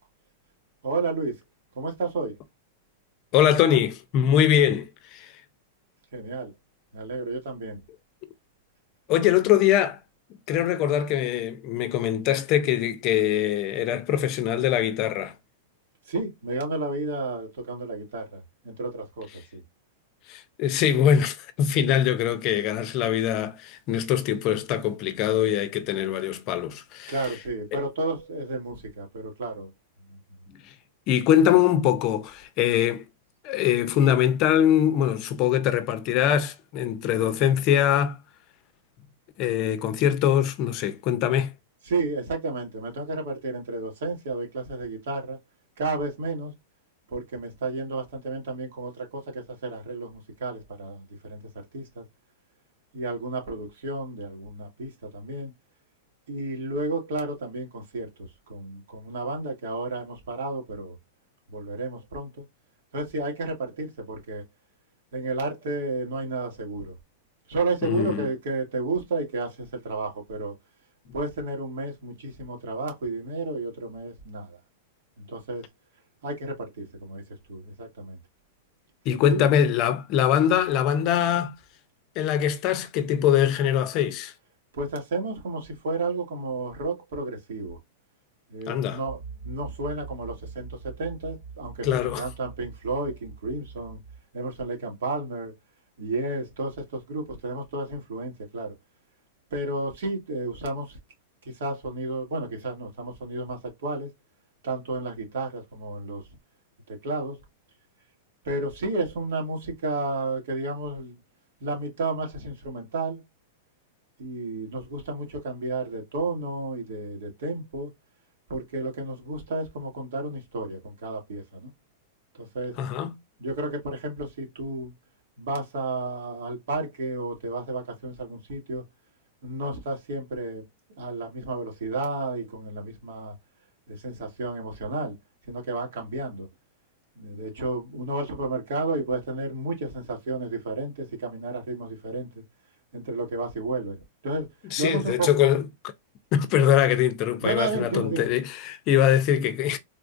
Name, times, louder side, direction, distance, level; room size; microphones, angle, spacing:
voice 1, 0.8-1.4 1.7-2.3 6.1-6.5 6.9-7.8 16.1-19.6 27.1-29.7 30.1-30.2 41.9-45.4 45.8-46.5 47.1-51.0 51.3-52.0 52.9-55.5 56.3-58.1 58.5-60.9 61.5-62.4 62.9-64.4 65.1-66.9 67.5-70.5 71.1-74.6 75.2-75.6 76.2-77.2 77.5-78.2 79.1-79.4 84.7-87.8 88.5-89.2 89.4-94.0 94.3-95.5 96.0-98.7 99.5-101.0 101.6-104.1 104.6-106.2 106.9-107.4 108.4-111.1 111.6-113.2 114.2-117.9 118.5-121.7 122.4-122.8 123.4-124.9 125.4-128.8 129.4-130.6 131.0-133.3 133.9-135.1 135.5-136.5 137.1-142.3 142.9-144.0 144.2-144.5 144.8-145.3 147.4-148.3, right 2 dB, 80° right, 1.7 m, -31 dB
voice 2, 3.3-5.3 9.1-10.0 10.5-15.3 20.3-27.1 30.5-30.7 31.1-33.1 33.4-38.2 39.4-41.5 67.8-68.3 79.1-81.6 82.2-84.3 88.7-89.0 91.8-92.3 122.8-123.2 144.6-145.7 146.3-149.8, left 10 dB, 40° left, 0.5 m, -23 dB
sound 1, 89.1-94.2, right 5 dB, 40° right, 1.3 m, -43 dB
3.8 x 2.4 x 2.5 m
supercardioid pair, 150°, 0 cm